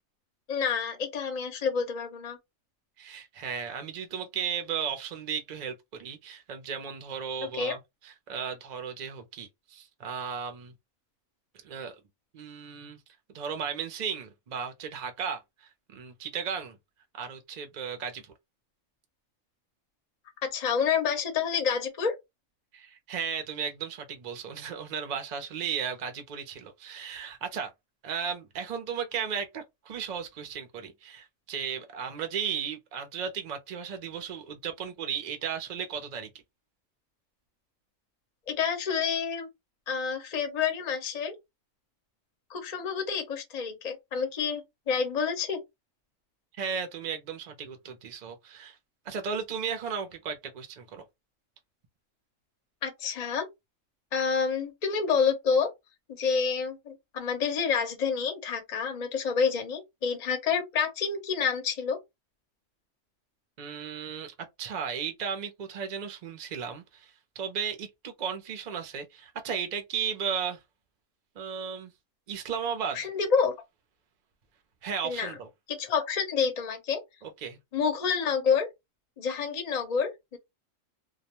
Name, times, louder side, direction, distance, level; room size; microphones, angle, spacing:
voice 1, 0.5-2.4 7.6-7.7 20.4-22.1 38.5-39.5 39.9-41.3 42.5-45.6 52.8-53.5 54.1-55.7 56.1-62.0 72.9-73.5 75.0-75.3 75.7-77.0 77.7-78.7 79.2-80.4, left 6 dB, 40° left, 0.7 m, -28 dB
voice 2, 3.0-10.7 11.6-12.0 12.3-13.0 13.3-16.8 17.1-18.2 22.7-27.7 28.0-36.3 46.6-48.8 49.1-51.0 63.6-70.6 71.4-71.9 72.3-73.0 74.8-75.5 77.2-77.6, right 7 dB, 50° right, 0.5 m, -35 dB
2.3 x 2.1 x 2.8 m
omnidirectional pair, 1.4 m